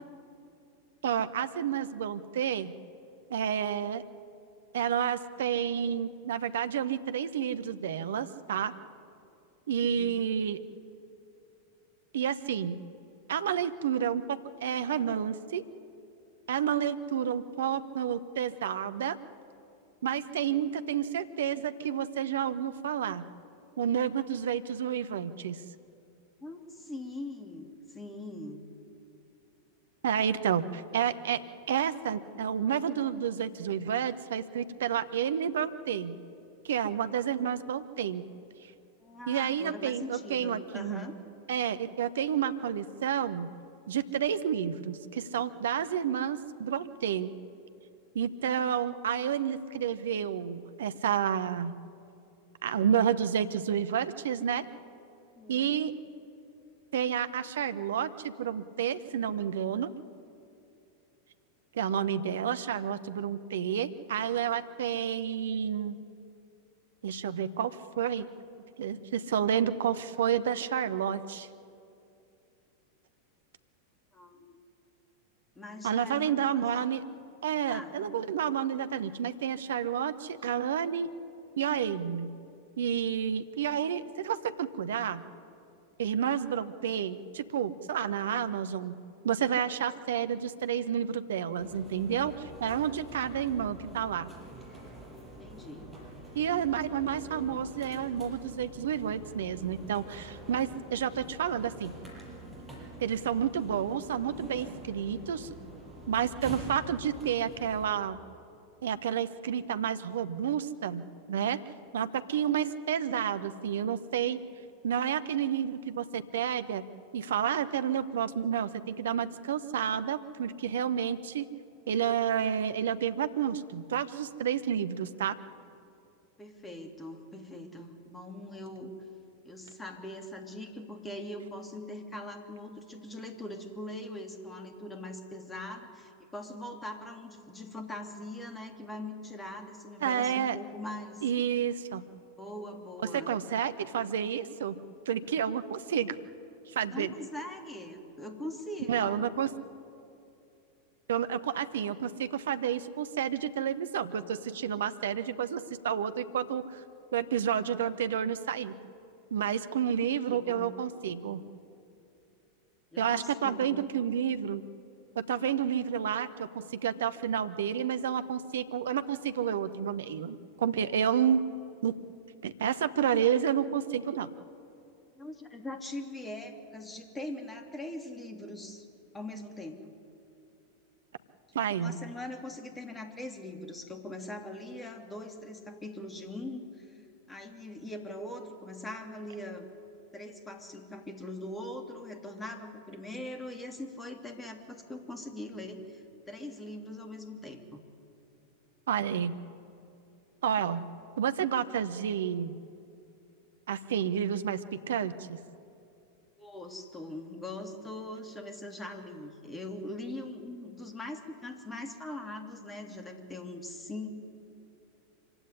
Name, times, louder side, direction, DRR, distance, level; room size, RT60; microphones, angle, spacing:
voice 1, 1.0-2.7 3.3-4.0 4.7-8.7 9.7-10.6 12.1-12.8 13.3-15.6 16.5-19.2 20.0-23.2 23.8-25.6 30.0-31.4 31.7-36.2 36.6-38.2 39.3-41.1 41.5-43.5 43.9-47.3 48.1-51.7 52.6-54.6 55.5-55.9 56.9-59.9 61.7-66.0 67.0-68.3 68.8-71.5 75.8-77.0 77.4-81.1 81.6-82.3 82.8-85.2 86.0-89.0 89.2-94.3 96.3-101.9 103.0-105.5 106.1-108.2 108.8-111.0 111.3-111.6 111.9-114.4 114.8-116.8 117.1-121.4 121.9-125.4 140.0-140.6 141.2-142.0 143.0-144.8 145.1-146.2 146.7-147.1 148.9-149.5 151.1-156.8 157.1-158.7 159.3-161.4 163.0-164.6 165.1-171.4 171.8-172.0 172.4-174.3 181.5-181.9 198.9-199.3 200.4-200.8 201.2-202.6 203.7-204.6 204.9-205.4, right 9 dB, 60° right, 12 dB, 1.0 m, -30 dB
voice 2, 9.8-10.2 20.4-20.7 26.4-28.6 39.0-41.1 55.4-55.8 74.1-74.6 75.5-76.6 77.7-78.0 86.4-86.6 95.4-95.9 126.4-128.9 129.4-141.3 142.4-143.4 146.9-149.3 160.0-160.7 162.9-163.9 175.1-178.9 179.1-180.0 181.7-187.0 187.3-189.7 190.1-197.8 206.4-214.1, left 1 dB, 10° left, 4 dB, 2.9 m, -42 dB
sound 1, 91.6-107.9, right 1 dB, 5° right, 7.1 m, -46 dB
25.5 x 16.0 x 10.0 m, 2.7 s
figure-of-eight pair, 90°, 0 cm